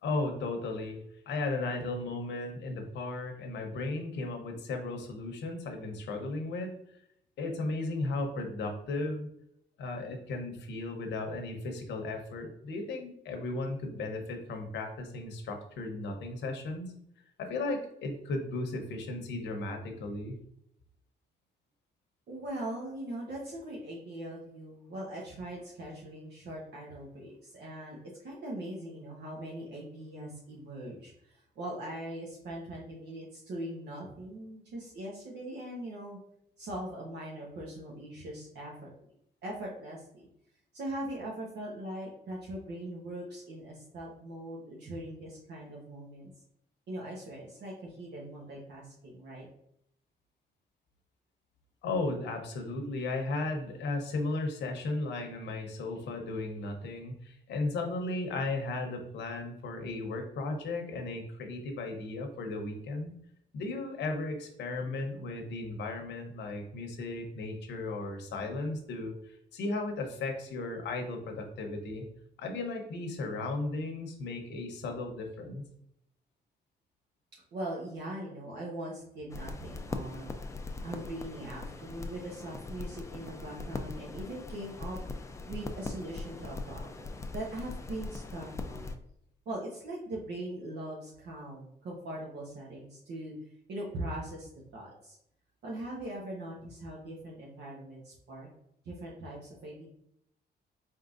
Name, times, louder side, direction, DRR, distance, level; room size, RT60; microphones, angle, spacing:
voice 1, 0.0-6.7 7.4-9.3 9.8-16.9 17.4-20.4 51.8-63.1 63.5-72.1 72.4-75.6, left 2 dB, 85° left, 4 dB, 0.9 m, -35 dB
voice 2, 22.3-36.2 36.6-38.9 39.4-40.3 40.7-46.3 46.9-49.5 77.5-80.3 80.8-85.0 85.4-88.9 89.4-93.3 93.7-95.2 95.6-98.5 98.8-99.8, right 1 dB, 70° right, -3 dB, 1.1 m, -41 dB
sound 1, 79.3-89.0, left 3 dB, 15° left, 0.4 m, -41 dB
4.3 x 3.7 x 2.5 m, 0.74 s
cardioid pair, 120°, 18 cm